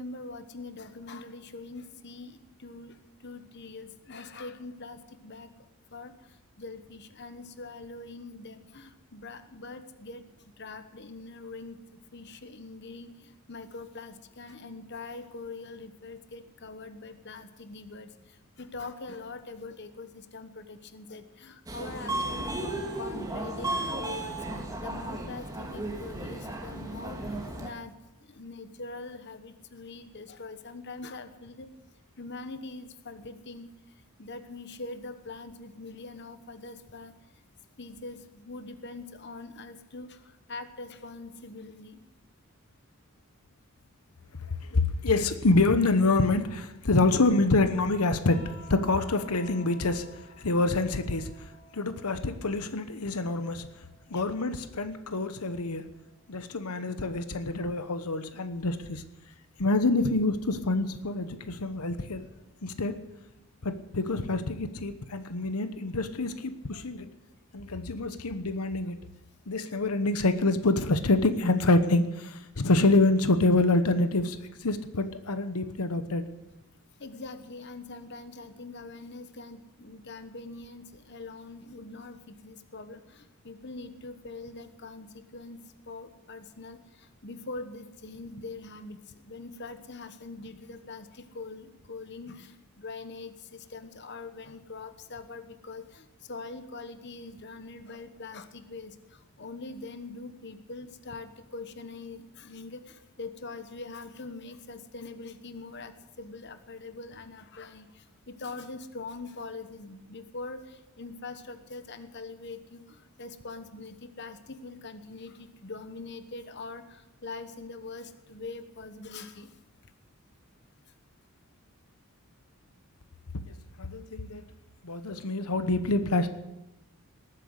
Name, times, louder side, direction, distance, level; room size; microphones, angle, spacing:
voice 1, 0.0-3.0 3.2-5.5 5.9-6.1 6.6-10.2 10.6-11.8 12.1-27.9 28.2-31.7 32.2-33.7 34.2-37.1 37.8-42.0 54.1-54.2 66.7-66.8 75.6-75.7 77.0-119.5, left 3 dB, 50° left, 1.1 m, -43 dB
Subway metro underground, 21.7-27.7, right 1 dB, 15° right, 1.7 m, -34 dB
voice 2, 44.5-50.1 50.4-51.3 51.7-53.7 54.1-55.8 56.3-59.0 59.6-62.2 62.6-63.0 63.6-67.1 67.5-69.0 69.5-76.2 123.5-124.4 124.8-126.3, left 2 dB, 85° left, 1.1 m, -26 dB
sound 1, 48.3-52.8 53.1-54.7 56.3-56.4, left 3 dB, 10° left, 5.6 m, -54 dB
19.0 x 9.1 x 8.0 m
head